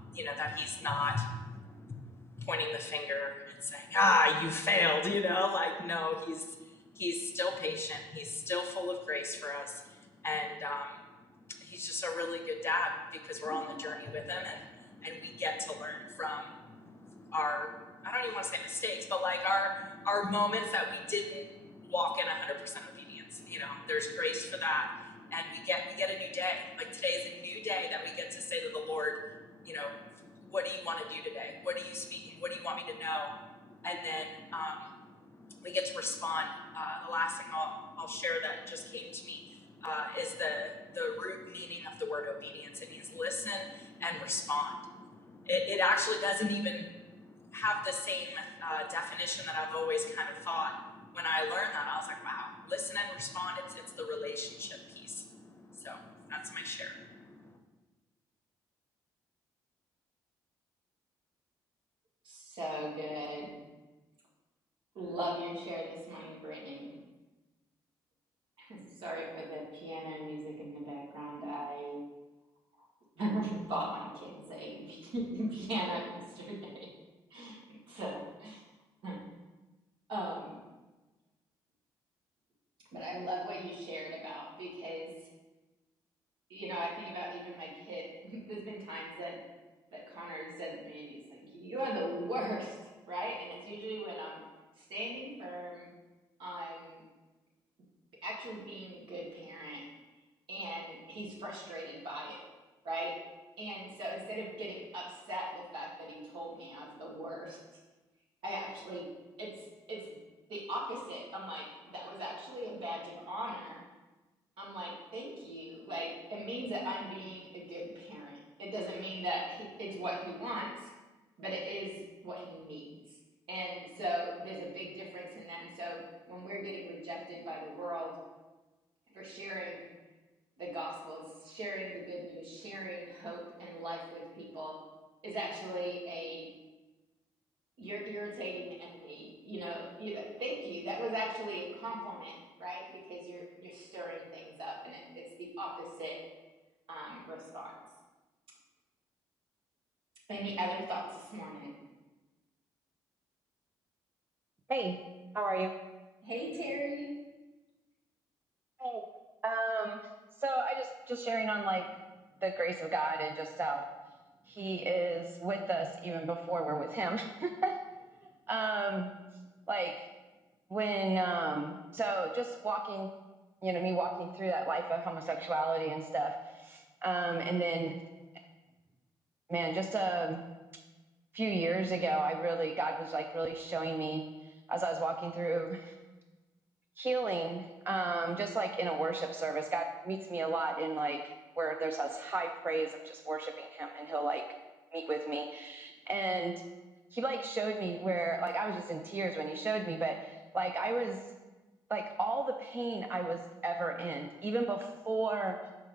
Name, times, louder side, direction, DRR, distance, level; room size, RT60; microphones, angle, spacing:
voice 1, 0.1-1.2 2.5-3.3 3.7-6.4 7.0-9.7 10.2-10.9 11.7-12.9 13.2-14.6 15.0-16.5 17.3-17.7 18.0-19.7 20.0-21.4 21.9-24.9 25.3-29.1 29.6-29.9 30.5-33.3 33.8-34.8 35.6-36.5 36.7-39.4 39.8-40.7 40.9-44.8 45.5-46.9 47.5-50.7 51.1-53.6 54.0-55.0 55.8-56.0 56.3-56.9, left 3 dB, 30° left, 4 dB, 0.9 m, -34 dB
voice 2, 62.2-63.6 65.0-67.0 68.6-72.0 72.8-72.9 73.2-76.9 77.3-78.6 79.0-79.2 80.1-80.6 82.9-85.1 86.5-89.4 89.9-92.8 93.1-94.4 94.8-95.9 96.4-97.0 98.2-99.8 100.5-102.4 102.8-103.1 103.6-107.6 108.4-109.1 109.4-110.2 110.5-111.7 111.9-113.8 114.6-120.9 121.4-122.9 123.5-126.0 126.3-128.1 129.1-129.8 130.6-134.7 135.2-136.5 137.8-146.2 146.9-147.7 150.3-151.7 156.2-157.1, right 1 dB, 80° right, -3 dB, 1.9 m, -40 dB
voice 3, 155.3-155.7 158.8-159.0 159.4-160.1 160.4-161.9 162.4-163.8 164.5-167.8 168.5-169.1 169.7-170.1 170.7-173.1 173.6-177.9 179.5-180.4 181.3-185.9 187.0-194.4 194.9-196.6 197.1-201.2 201.9-205.6, right 2 dB, 25° right, 4 dB, 0.5 m, -33 dB
5.4 x 4.6 x 4.8 m, 1.2 s
cardioid pair, 70°, 9 cm